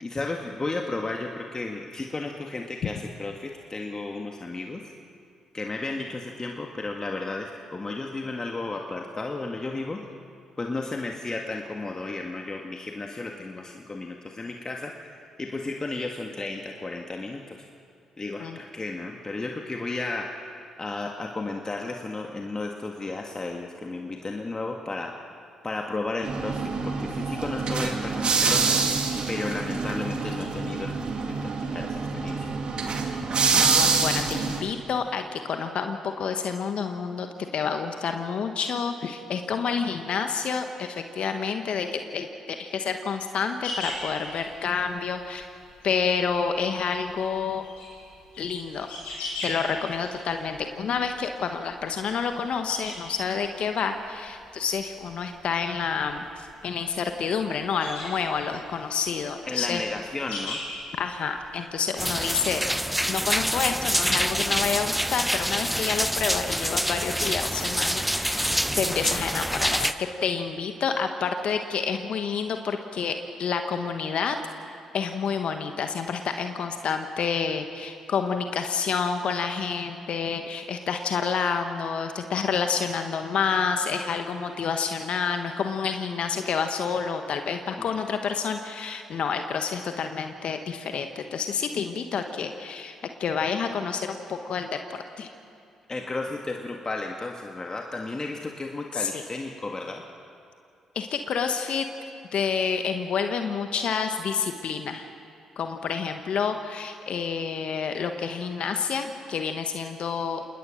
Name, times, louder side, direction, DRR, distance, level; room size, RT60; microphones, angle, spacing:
voice 1, 0.0-4.9 5.5-10.1 10.6-17.6 18.2-20.5 20.8-25.1 25.6-28.8 29.3-32.5 59.5-60.6 87.8-87.9 95.9-100.0, left 3 dB, 30° left, 1 dB, 1.8 m, -33 dB
sound 1, 26.2-34.6, right 4 dB, 50° right, 2.5 m, -26 dB
voice 2, 33.5-37.3 37.5-45.5 45.8-47.7 48.4-48.9 49.4-59.8 61.0-62.6 63.1-74.4 74.9-92.9 93.2-95.3 98.9-99.2 100.9-101.8 102.3-105.0 105.6-110.4, left 6 dB, 60° left, 6 dB, 1.2 m, -29 dB
sound 2, 43.6-61.7, left 2 dB, 75° left, 7.6 m, -41 dB
sound 3, 62.0-69.9, equal, 5° right, 0.9 m, -26 dB
27.5 x 20.0 x 6.5 m, 2.4 s
hypercardioid pair, 40°, 2 cm